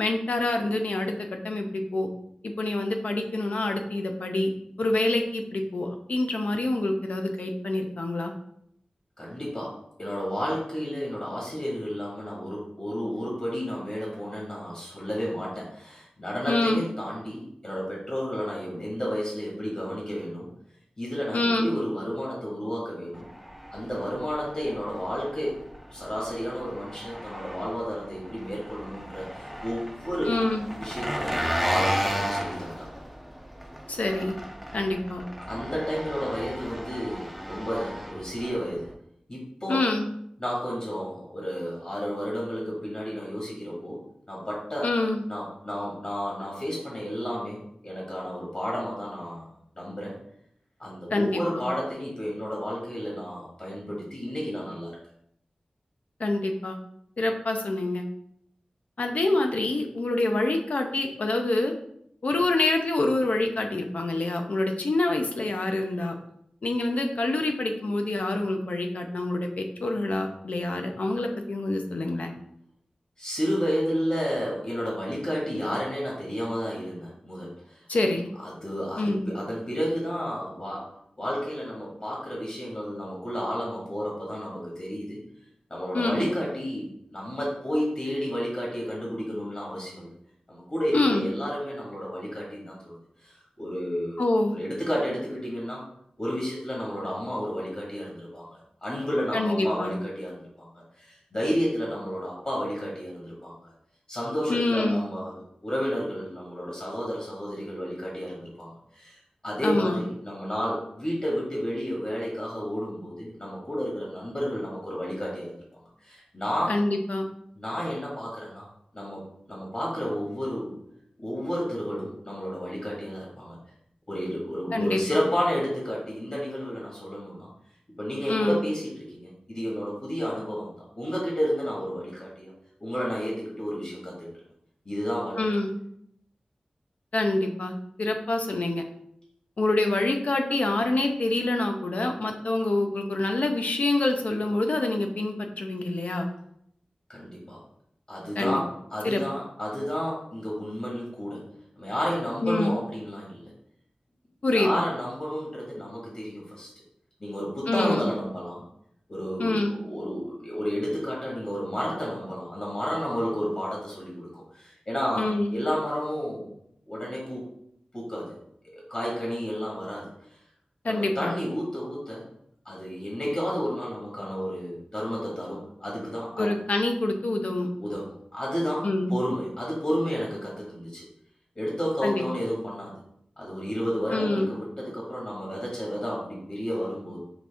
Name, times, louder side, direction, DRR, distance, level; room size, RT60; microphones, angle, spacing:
voice 1, 0.0-2.1 2.4-4.5 4.8-8.3 16.5-16.8 21.3-21.7 30.2-30.7 33.9-34.4 34.7-35.2 39.7-40.1 44.8-45.2 51.1-51.6 56.2-56.8 57.2-58.0 59.0-61.7 62.2-66.1 66.6-72.3 77.9-78.3 79.0-79.2 85.9-86.2 90.9-91.3 94.2-94.5 99.3-100.0 104.5-105.1 109.6-110.0 116.7-117.3 124.7-125.0 128.3-128.6 135.4-135.7 137.1-138.8 139.6-146.3 148.3-148.6 149.0-149.2 152.4-152.7 154.4-154.7 157.7-158.1 159.4-159.8 165.2-165.6 170.8-171.3 176.4-177.7 178.8-179.1 182.0-182.2 184.1-184.5, left 2 dB, 70° left, 4 dB, 0.6 m, -26 dB
voice 2, 9.2-9.7 10.0-20.5 21.0-23.3 23.7-25.6 25.9-30.4 30.8-33.0 35.5-38.9 39.3-39.8 40.4-44.9 45.3-49.5 49.7-50.1 50.8-55.0 73.2-77.8 78.4-80.8 81.2-85.2 85.7-90.1 90.5-94.2 94.5-95.8 96.2-100.7 101.0-103.5 104.1-105.4 105.6-109.2 109.4-116.8 117.6-118.7 118.9-120.8 121.2-123.5 124.1-127.5 128.0-132.5 132.8-134.3 134.8-135.6 147.1-147.6 148.1-151.4 151.8-153.5 154.4-156.7 157.2-158.6 159.1-166.5 166.9-167.5 167.9-168.3 168.7-170.4 170.9-172.2 172.6-176.5 177.8-181.1 181.5-182.9 183.4-187.2, equal, 45° left, -4 dB, 1.6 m, -31 dB
Engine, 23.1-38.9, equal, ahead, 0.5 m, -34 dB
5.9 x 2.6 x 3.5 m, 0.73 s
wide cardioid pair, 70°, 3 cm